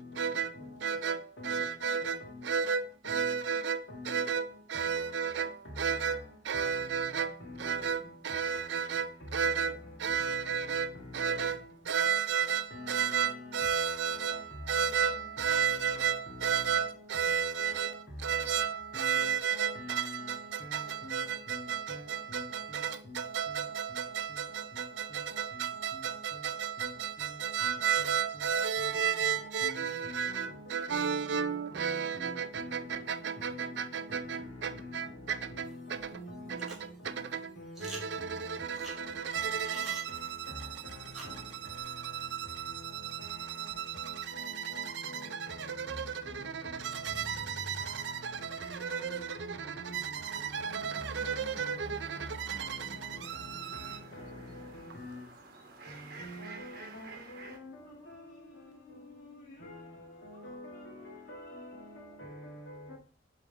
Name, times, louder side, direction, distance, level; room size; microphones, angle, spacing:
voice 1, 0.2-0.5 0.8-36.2 36.5-54.0, right 7 dB, 70° right, 0.5 m, -34 dB
voice 2, 3.9-4.2 7.4-7.5 12.7-13.2 17.6-17.7 18.9-20.3 20.6-21.2 21.5-21.6 21.9-22.0 22.3-22.4 23.1-23.2 25.3-25.4 29.6-30.3 32.2-32.8 33.4-33.7 34.1-34.5 34.8-35.0 35.5-35.8 36.3-36.4 37.6-37.8 38.4-38.6 39.7-39.8 40.9-41.4 44.0-44.4 44.7-45.2 45.5-45.6 50.6-50.8 51.6-51.8 53.1-53.2 53.7-53.8 54.1-55.2 56.4-57.1 59.6-59.8 60.4-61.7 62.2-63.0, left 2 dB, 80° left, 1.7 m, -45 dB
sound 1, 35.6-42.1, right 1 dB, ahead, 1.7 m, -52 dB
voice 3, 45.0-54.6 57.5-62.5, left 2 dB, 45° left, 1.1 m, -57 dB
sound 2, 50.2-57.6, right 3 dB, 55° right, 1.1 m, -51 dB
6.8 x 3.8 x 3.8 m
head